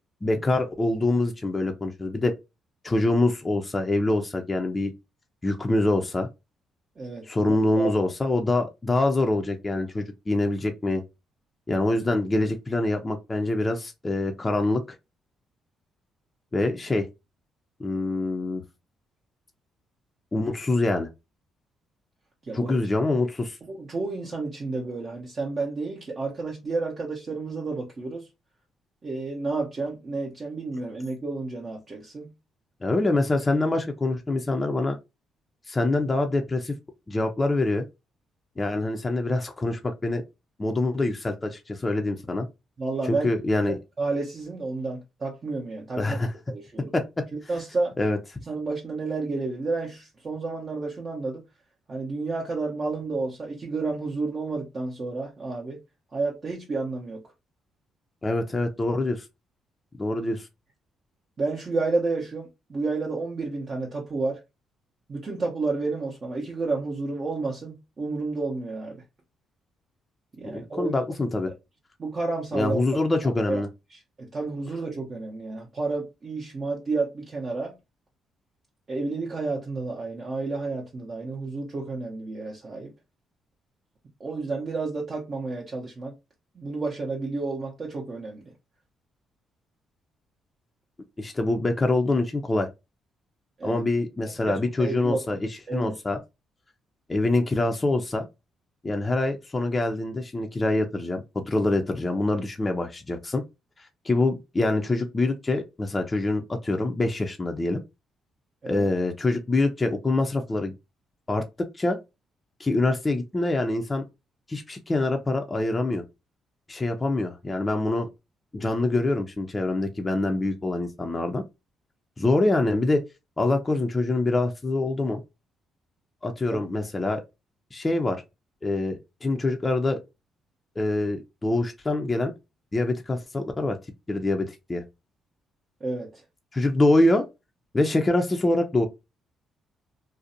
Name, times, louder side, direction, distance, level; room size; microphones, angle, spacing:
voice 1, 0.2-2.3 2.8-4.9 5.4-6.3 7.2-11.0 11.7-14.8 16.5-17.1 17.8-18.6 20.3-21.1 22.5-23.6 32.8-35.0 35.7-36.8 37.1-37.8 38.6-40.2 40.6-42.5 43.1-43.8 46.0-46.3 46.9-47.2 48.0-48.2 58.2-59.3 60.0-60.5 70.5-71.5 72.5-73.7 91.2-92.7 93.6-95.4 95.7-96.2 97.1-98.3 98.8-103.4 103.8-107.8 108.7-110.7 111.3-112.0 112.6-114.0 114.5-116.0 116.7-118.1 118.5-121.4 122.2-123.0 123.4-125.2 126.2-127.2 127.7-128.2 128.6-130.0 130.8-132.3 132.7-133.8 134.1-134.8 136.5-137.3 137.7-138.9, left 2 dB, 25° left, 0.4 m, -25 dB
voice 2, 7.0-7.9 22.4-22.7 23.7-28.3 29.0-32.3 42.8-43.3 43.6-46.2 46.5-46.9 47.5-47.9 48.5-51.4 51.9-55.8 56.1-57.2 61.4-64.4 65.1-69.0 70.3-70.9 71.5-71.6 72.0-72.8 73.1-73.6 73.9-77.7 78.9-82.9 84.2-86.1 86.6-88.5 93.6-93.8 94.2-95.2 95.7-95.9 108.6-108.9 126.5-126.6 135.8-136.2, right 3 dB, 40° right, 0.6 m, -31 dB
2.5 x 2.0 x 2.6 m
cardioid pair, 90°, 0 cm